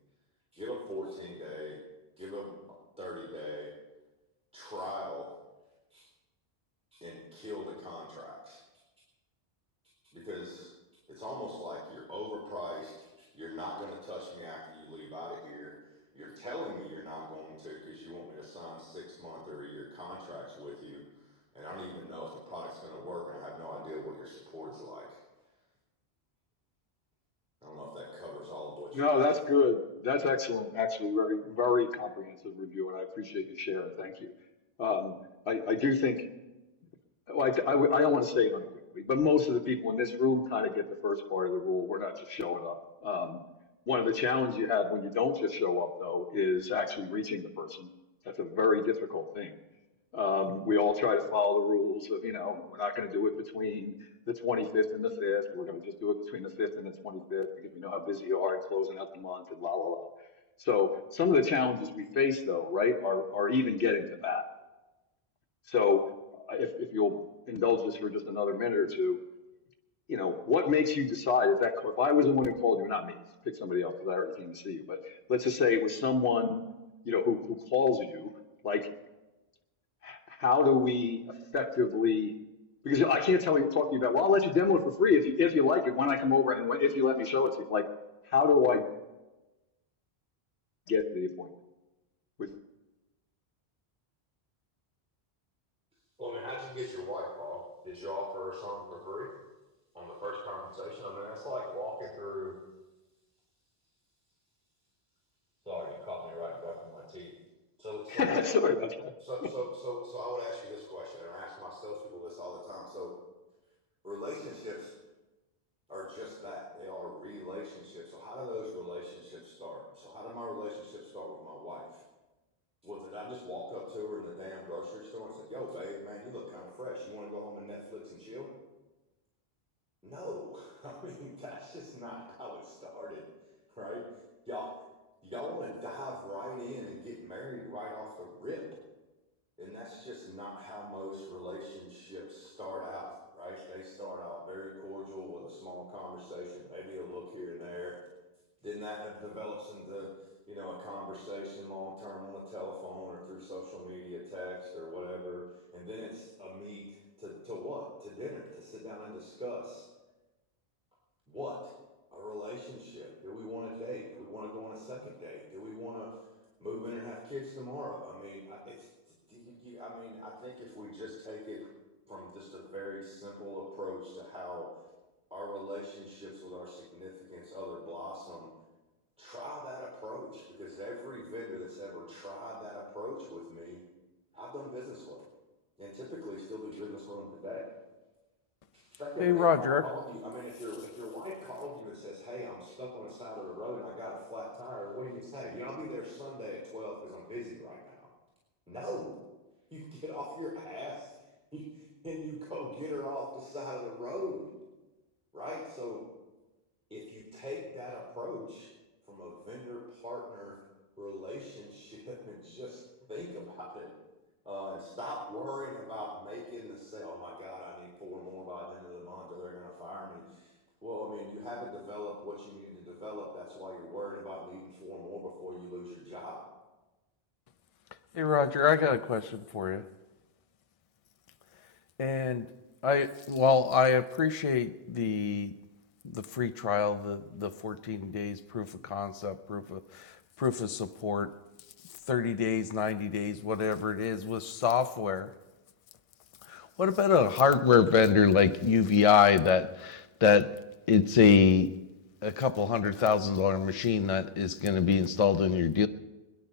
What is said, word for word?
Give them fourteen day, give them thirty day trial and kill the contracts. Because it's almost like you're overpriced, you're not going to touch me after you leave out of here, you're telling me you're not going to because you want me to sign six month or a year contracts with you, and I don't even know if the product's going to work, and I have no idea what your support is like. I don't know if that covers all of what you No, that's good. That's excellent. Actually, very, very comprehensive review, and I appreciate you sharing. Thank you. Um, I, I do think, like, I, I don't want to say unequivocally, but most of the people in this room kind of get the first part of the rule. We're not just showing up. Um, one of the challenges you have when you don't just show up, though, is actually reaching the person. That's a very difficult thing. Um, we all try to follow the rules of, you know, we're not going to do it between the twenty-fifth and the fifth. We're going to just do it between the fifth and the twenty-fifth because we know how busy you are and closing out the month and la, la, la. So some of the challenges we face, though, right, are, are even getting to that. So if, if you'll indulge us for just another minute or two, you know, what makes you decide if that, if I was the one who called you, not me, pick somebody else because I already came to see you, but let's just say it was someone, you know, who, who calls you, like, how do we effectively, because I can't tell you, talk to you about, well, I'll let you demo it for free. If you, if you like it, why not come over and if you let me show it to you? Like, how do I get the appointment with? Well, I mean, how did you get your wife, Paul? Did you offer her something for free on the first conversation? I mean, that's like walking through. Sorry, you caught me right back in my teeth. So, so, Sorry about that. so, so, so, so I would ask you this question, and I ask my salespeople this all the time. So, relationships are just that. They are relationships. So, how do those relationships start? So, how did my relationship start with my wife? Was it I just walked up to her in the damn grocery store and said, yo, babe, man, you look kind of fresh. You want to go home and Netflix and chill? No. I mean, that's just not how it started, right? Y'all. Y'all want to dive right in and get married right off the rip. And that's just not how most relationships start out, right? They start out very cordial with a small conversation, maybe a look here and there. Then that develops into, you know, a conversation long-term on the telephone or through social media, text or whatever. And then it's a meet to, to what? To dinner, to sit down and discuss what? A relationship. Do we want to date? Do we want to go on a second date? Do we want to move in and have kids tomorrow? I mean, it's, I mean, I think if we just take it from just a very simple approach to how our relationships with our significant other blossom, try that approach, because every vendor that's ever tried that approach with me, I've done business with them, and typically still do business with them today. Hey, Roger. You, I mean, if your if your wife called you and says, hey, I'm stuck on the side of the road and I got a flat tire, what do you say? You know, I'll be there Sunday at twelve because I'm busy right now. No. You get off your ass and you go get her off the side of the road, right? So if you take that approach from a vendor-partner relationship and just think about it, Uh, and stop worrying about making the sale. Oh my God, I need four more by the end of the month or they're going to fire me. Well, I mean, you haven't developed what you need to develop. That's why you're worried about needing four more before you lose your job. Hey, Roger, I got a question for you. And I, well, I appreciate the the free trial, the, the fourteen days proof of concept, proof of proof of support. thirty days, ninety days, whatever it is with software. What about a hardware vendor like U V I that that it's a a couple hundred thousand dollar machine that is going to be installed in your deal?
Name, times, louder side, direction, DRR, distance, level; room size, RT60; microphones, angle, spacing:
voice 1, 0.5-1.8 2.2-3.7 4.5-5.3 5.9-6.1 6.9-8.6 10.1-10.7 11.1-25.2 27.6-29.3 96.2-99.3 99.9-102.6 105.7-107.4 107.8-108.6 109.2-113.1 114.0-114.9 115.9-122.0 122.8-128.5 130.0-133.2 133.7-134.7 135.2-138.6 139.6-148.0 148.6-150.1 150.5-159.9 161.3-161.7 162.1-166.1 166.6-171.7 172.1-174.7 175.3-178.5 179.2-183.8 184.3-185.2 185.8-187.7 188.7-198.1 198.7-199.2 199.7-201.2 201.5-204.5 205.3-206.0 206.9-208.7 209.0-210.6 211.0-212.8 213.1-213.9 214.4-226.5, left 1 dB, 5° right, -4 dB, 3.8 m, -42 dB
voice 2, 28.9-34.3 34.8-35.1 35.5-36.3 37.3-38.6 38.9-43.4 43.9-47.9 48.3-49.5 50.1-54.0 54.3-60.1 60.6-64.5 65.7-66.1 66.5-67.2 67.5-69.2 70.1-73.1 73.6-76.6 77.1-78.3 78.6-78.9 80.0-81.2 81.5-82.3 82.8-87.9 88.3-88.8 90.9-91.5 92.4-92.5 108.1-109.1, left 5 dB, 90° left, 1 dB, 1.3 m, -28 dB
voice 3, 189.2-189.8 228.1-229.8 232.0-232.5 232.8-235.5 236.1-240.1 240.4-241.3 242.1-245.3 246.5-250.5 250.9-251.7 252.2-255.9, left 6 dB, 40° left, 10 dB, 0.6 m, -26 dB
22.0 x 11.0 x 5.6 m, 1.1 s
omnidirectional pair, 1.1 m